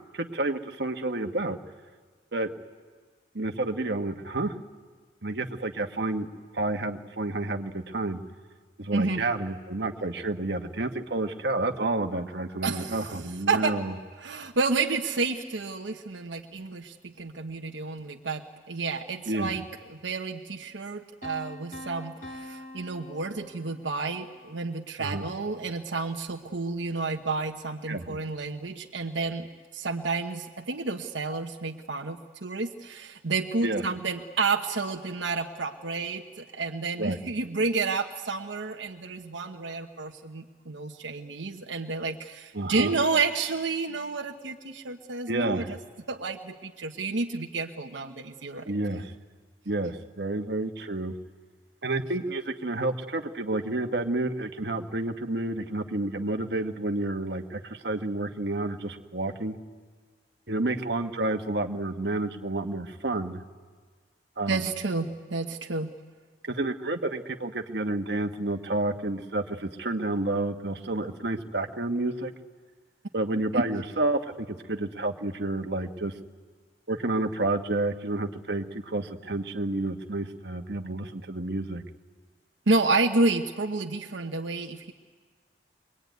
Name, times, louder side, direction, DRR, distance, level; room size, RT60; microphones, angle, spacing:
voice 1, 0.1-1.6 2.3-2.5 3.3-4.6 5.2-6.3 6.5-8.2 8.8-13.9 19.3-19.5 25.0-25.2 27.9-28.0 33.6-33.8 37.0-37.2 42.5-42.9 45.3-45.7 48.6-49.1 49.6-51.1 51.8-59.6 60.5-63.4 64.4-64.7 66.5-72.3 73.1-76.1 76.9-81.8, right 2 dB, 60° right, 5 dB, 1.3 m, -30 dB
voice 2, 8.9-9.3 12.6-13.2 13.5-13.8 14.2-29.5 29.7-45.8 46.1-48.7 64.5-65.9 73.5-73.7 82.7-84.9, right 3 dB, 80° right, 3 dB, 1.1 m, -30 dB
Piano, 21.2-24.1, left 1 dB, 45° left, 1.8 m, -43 dB
23.0 x 22.0 x 9.4 m, 1.5 s
head